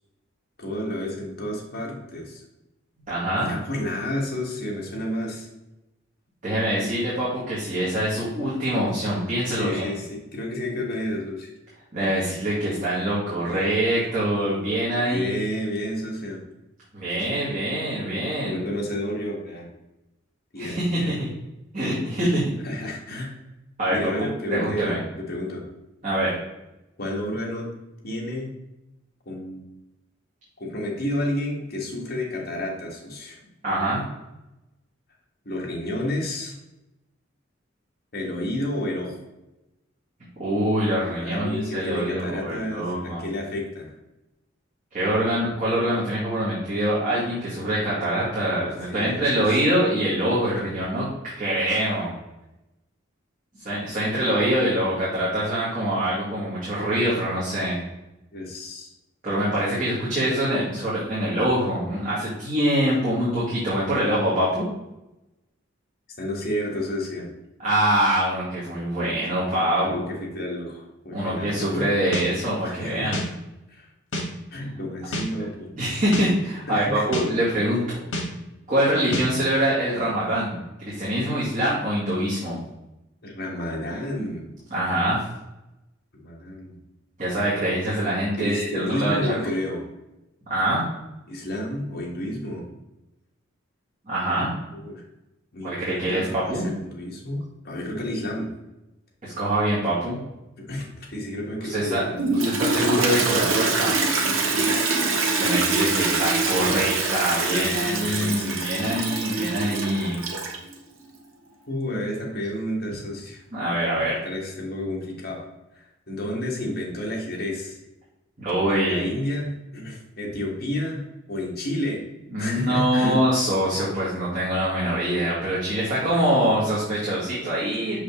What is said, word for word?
Toda la vez en todas partes. Ajá. Ya por la A, socio, me suena más. Déjeme decirle, papu, que si esa es su última opción, piénselo Sí, bien. sí, creo que sí me quedo con ella, socio. Déjeme decirle que está en lo correcto. Bien ahí. Bien, bien, socio. Bien, bien, Buen bien. conocedor yo, vea. Bien, bien. A ver, Mire, ahora le papu, pregunto yo, pregúnteme. le pregunto. A ver. ¿Cuál órgano tiene com- comprometido a alguien que sufre de cataratas, socio? Ajá. ¿Los riñones, el oído o el ojo? Uy, las Alguien riñones, que el tiene oído o el cataratas, ¿a qué ojo. le afecta? ¿Qué órgano, cuál órgano tiene comprometido alguien que sufre de cataratas? Estoy Sí, entre el socio. oído y el ojo, el riñón no creo. Estoy, estoy entre el oído y el ojo. Cataratas suena como algo como mucho ruido, pero no sé. Es, Pero me parece que yo escuché eso en el, sobre- en el ojo mm, hace tiempo, muy poquito. Voy por el ojo, papu. está en lo cierto, socio. Ah, uno que es muy bueno, Tuvo que papu. afectar al ojo. Muy Uno buena, que muy sufre buena. de eso, para que vean. ¿Cómo así, papi? A ver, papu, le pregunto. ¿Cuál religión celebra el Ramadán? ¿Cristianismo, Islam o hinduismo? Ramadán. Ajá. Ramadán. Ya sabe, creencias de la gente del otro lado Cristianismo del no charco. creo. Ajá. ¿Islam o hinduismo? Ajá. Uy, ni ¿Cuál cree que idea, es, tal vez papu? el hinduismo. A ver, creo que el Islam. Escoja bien, papu. Sí, sí, creo que me ¿Usted equivoqué. está, usted está seguro de corazón? Déjame decirle que está correcta. Bien ahí, bien ahí, bien ahí. Uh, a ver esta pregunta, socio. A ver, a ver. Tal vez esté un poco complicado. ¿Dónde se inventó el ajedrez? ¿En la Uy. India, Etiopía o en Chile? No, socio, pues no tengo la menor idea, pero Chile está como sospechosito ahí.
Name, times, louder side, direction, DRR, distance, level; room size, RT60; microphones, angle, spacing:
voice 1, 0.6-2.4 3.3-5.5 9.5-11.5 15.0-16.4 18.4-19.7 20.5-21.1 22.6-23.3 23.9-25.0 25.3-25.6 27.0-27.7 28.0-28.5 29.2-29.6 30.6-33.4 35.4-36.5 38.1-39.1 41.2-43.9 48.6-49.6 58.3-58.9 66.2-67.3 69.8-71.9 72.6-73.2 73.7-73.9 74.5-75.8 76.7-77.1 83.2-84.4 86.1-86.8 88.4-89.8 91.3-92.6 94.7-95.0 95.5-98.5 100.7-102.3 104.4-105.1 107.5-108.9 111.7-113.4 113.9-115.5 115.7-117.8 118.7-122.0 122.4-123.2 127.8-128.0, left 1 dB, 50° left, -2 dB, 1.7 m, -31 dB
voice 2, 3.1-3.5 6.4-9.9 11.9-15.3 16.9-18.6 20.6-21.3 21.7-22.5 23.8-25.0 26.0-26.3 33.6-34.0 40.4-43.2 44.9-52.1 53.6-57.8 59.2-64.6 67.6-70.0 71.1-73.1 74.6-74.8 75.8-78.0 78.7-82.6 84.7-85.2 87.2-89.2 90.5-90.8 94.1-94.5 95.6-96.6 99.2-100.2 101.6-102.0 102.4-103.9 105.4-110.2 113.5-114.2 118.4-119.0 122.3-128.0, right 1 dB, 40° right, -9 dB, 2.0 m, -24 dB
sound 1, 72.1-72.3 73.1-73.3 74.1-74.3 75.1-75.3 76.1-76.3 77.1-77.3 78.1-78.3 79.1-79.3, left 1 dB, 75° left, 1.7 m, -27 dB
Toilet flush, 102.2-110.7, right 3 dB, 85° right, 1.2 m, -24 dB
6.0 x 5.2 x 3.7 m, 0.95 s
head